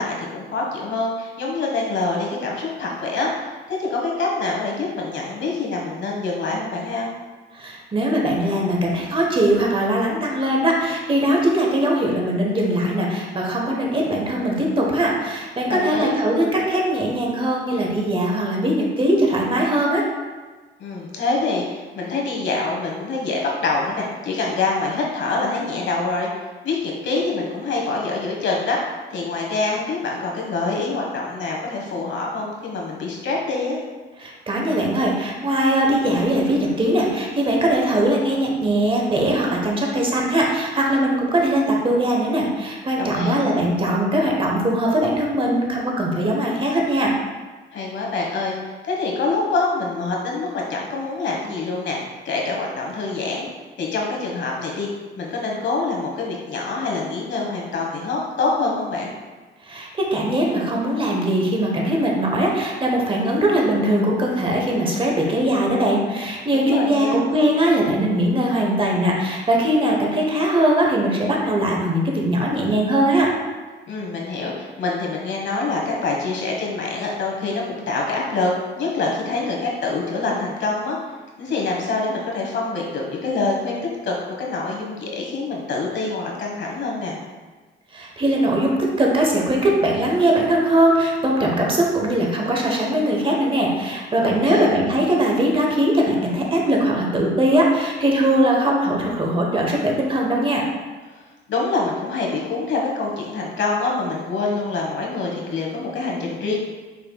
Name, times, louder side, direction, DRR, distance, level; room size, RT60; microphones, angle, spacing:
voice 1, 0.0-3.3 3.7-7.1 15.7-16.2 20.8-26.3 26.6-28.8 29.1-33.8 43.0-43.4 47.7-52.0 52.2-53.5 53.8-54.9 55.2-59.1 66.5-67.2 73.9-81.0 81.4-87.2 94.2-94.7 101.5-106.6, left 3 dB, 65° left, -2 dB, 1.2 m, -25 dB
voice 2, 7.5-20.0 34.2-47.1 59.6-73.3 87.9-100.6, right 1 dB, 25° right, -1 dB, 1.0 m, -20 dB
5.4 x 4.4 x 2.3 m, 1.3 s
cardioid pair, 90°, 20 cm